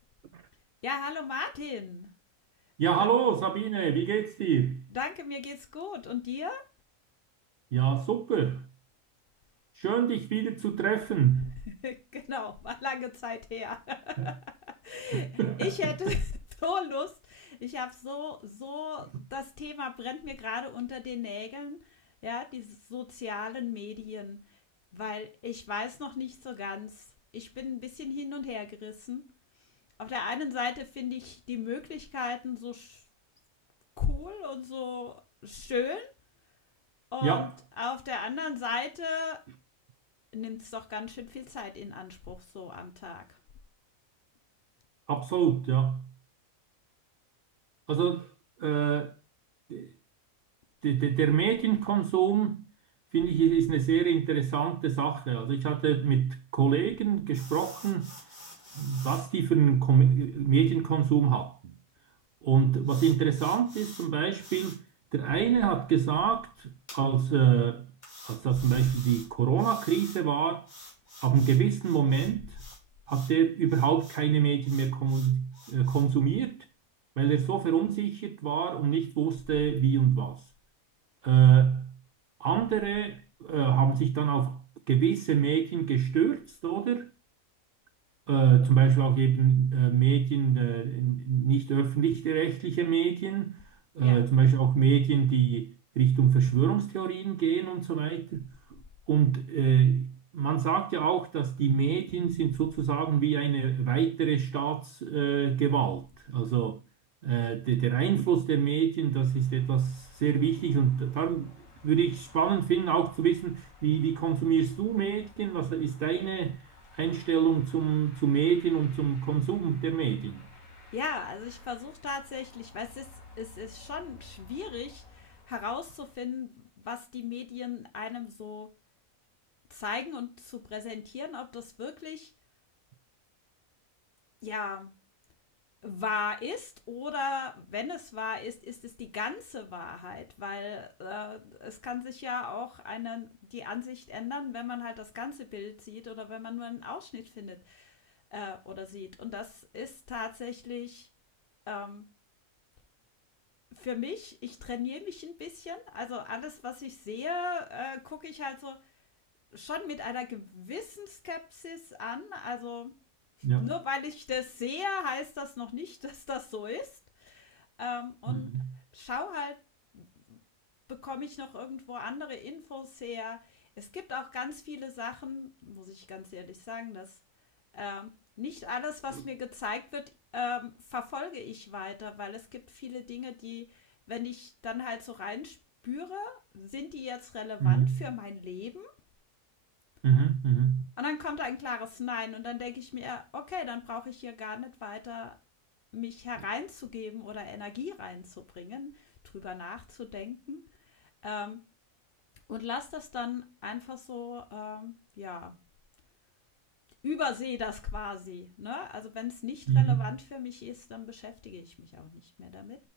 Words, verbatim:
Ja, hallo Martin. Ja, hallo Sabine, wie geht's dir? Danke, mir geht's gut. Und dir? Ja, super. Schön, dich wieder zu treffen. Genau, war lange Zeit her. Ich hätte so Lust. Ich habe so, so, das Thema brennt mir gerade unter den Nägeln. Ja, die sozialen Medien. Weil ich weiß noch nicht so ganz. Ich bin ein bisschen hin und her gerissen. Auf der einen Seite finde ich die Möglichkeiten so sch- cool und so schön. Und Ja, auf der anderen Seite nimmt es doch ganz schön viel Zeit in Anspruch so am Tag. absolut, ja. Also äh, de, de, der Medienkonsum, finde ich, ist eine sehr interessante Sache. Also ich hatte mit Kollegen gesprochen, was die für einen Kom Medienkonsum hatten. Und was interessant ist, zum Beispiel, der eine hat gesagt, als, äh, als das zum Beispiel die Corona-Krise war, ab einem gewissen Moment hat er überhaupt keine Medien mehr kon äh, konsumiert, weil er so verunsichert war und nicht wusste, wie und was. Äh, andere äh, haben sich dann auf gewisse Medien gestürzt, oder? Äh, zum Beispiel auch eben äh, Medien, äh, nicht öffentlich-rechtliche Medien, äh, Ja, zum Beispiel auch Medien, die Richtung Verschwörungstheorien gehen und so weiter. Und äh, man sagt ja auch, dass die Medien sind sozusagen wie eine weitere Staatsgewalt. Äh, Gewalt. Also äh, der, der Einfluss der Medien, das ist etwas sehr wichtig und darum würde ich spannend finden, auch zu wissen, wie, wie konsumierst du Medien? Was ist deine Einstellung zum, zu Medien und zum Konsum der Medien? ja, also ich versuche tatsächlich, weil es ist, es ist schon schwierig herauszufinden, was die Medien einem so zeigen und zu präsentieren, ob das wirklich, ja, wahr ist oder wenn es wahr ist, ist es die ganze Wahrheit, weil äh, es kann sich ja auch eine, die Ansicht ändern, wenn man halt das ganze Bild sieht oder wenn man nur einen Ausschnitt findet äh, oder sieht. Und das ist tatsächlich ähm, für mich, ich trainiere mich ein bisschen, also alles, was ich sehe, äh, gucke ich halt so schon mit einer gewissen Skepsis an, also Ja. nur weil ich das sehe, heißt das noch nicht, dass das so ist. Ähm, und Mhm. schau halt, bekomme ich noch irgendwo andere Infos her. Es gibt auch ganz viele Sachen, muss ich ganz ehrlich sagen, dass ähm, nicht alles, was mir gezeigt wird, ähm, verfolge ich weiter, weil es gibt viele Dinge, die, wenn ich dann halt so reinspüre, sind die jetzt relevant Mhm. für mein Leben? Mhm. Mhm. Und dann kommt ein klares Nein und dann denke ich mir, okay, dann brauche ich hier gar nicht weiter mich hereinzugeben oder Energie reinzubringen, drüber nachzudenken ähm, und lass das dann einfach so, ähm, ja, übersehe das quasi. Ne? Also wenn es nicht Mhm. relevant für mich ist, dann beschäftige ich mich auch nicht mehr damit.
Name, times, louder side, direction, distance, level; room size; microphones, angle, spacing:
voice 1, 0.8-2.1 3.0-3.1 4.9-6.6 11.8-14.4 14.7-15.3 15.6-16.3 16.6-24.4 24.9-27.0 27.3-29.2 30.0-33.0 34.0-36.1 37.1-37.5 37.8-39.4 40.3-43.4 94.0-94.2 120.9-123.1 123.4-126.5 126.8-128.7 129.7-132.3 134.4-134.9 135.8-148.0 148.3-151.1 151.7-152.0 153.8-158.8 159.5-162.9 163.5-166.9 167.2-168.5 168.9-169.6 169.9-170.0 170.3-170.4 170.9-177.1 177.7-178.1 178.4-180.0 180.3-185.6 185.8-188.9 191.0-195.3 195.9-198.3 198.5-199.1 199.3-200.6 201.2-201.6 202.5-205.5 207.0-212.8, left 6 dB, 55° left, 0.7 m, -37 dB
voice 2, 2.8-4.8 7.7-8.6 9.7-11.5 14.2-14.3 15.1-15.7 37.2-37.5 45.1-46.0 47.9-48.3 48.6-49.1 49.7-49.9 50.8-52.7 53.1-58.1 58.7-61.6 62.4-64.8 65.1-67.9 68.2-70.7 71.2-72.6 73.1-76.6 77.2-80.4 81.2-81.9 82.4-84.6 84.9-87.1 88.3-93.6 94.0-98.5 99.1-106.8 107.2-111.5 111.8-116.6 116.9-120.5 163.4-163.7 168.3-168.7 187.6-188.0 190.0-190.9 209.7-210.1, right 9 dB, 75° right, 0.5 m, -26 dB
sound 1, 57.3-59.2 59.6-59.7 60.1-60.2 60.7-60.8 62.8-64.1 64.3-64.8 66.9-67.0 68.0-69.3 69.5-70.2 70.6-72.8 73.1-73.3 73.7-74.2 74.6-76.1, left 1 dB, 30° left, 2.3 m, -48 dB
sound 2, 109.1-126.1, left 2 dB, 70° left, 1.9 m, -53 dB
5.6 x 4.4 x 5.2 m
omnidirectional pair, 1.5 m